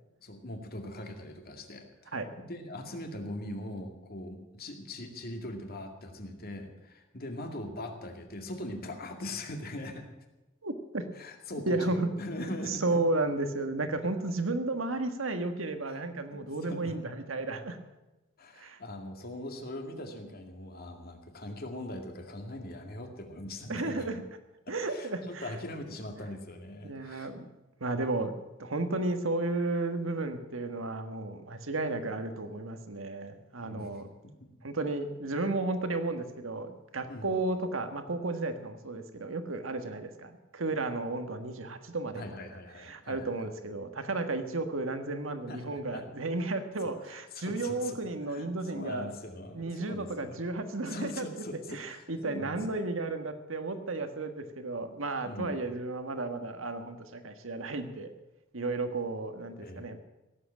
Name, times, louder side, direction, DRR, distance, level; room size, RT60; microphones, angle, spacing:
voice 1, 0.2-10.1 11.1-13.0 15.9-16.0 16.3-17.0 18.4-24.1 24.7-27.3 33.6-34.1 34.4-34.5 35.4-35.5 37.1-37.3 42.1-43.5 45.5-46.0 46.8-48.0 48.3-50.4 50.9-52.6 55.2-55.6 59.6-59.9, left 1 dB, 50° left, 4 dB, 2.2 m, -41 dB
voice 2, 10.6-11.1 11.7-12.1 12.7-17.8 18.5-18.8 23.7-24.2 24.7-25.5 26.8-27.4 27.8-28.3 28.6-34.1 34.6-42.3 42.8-49.1 49.5-51.2 51.7-58.1 58.5-60.0, right 2 dB, 85° right, 8 dB, 1.6 m, -33 dB
17.0 x 8.0 x 8.8 m, 1.0 s
head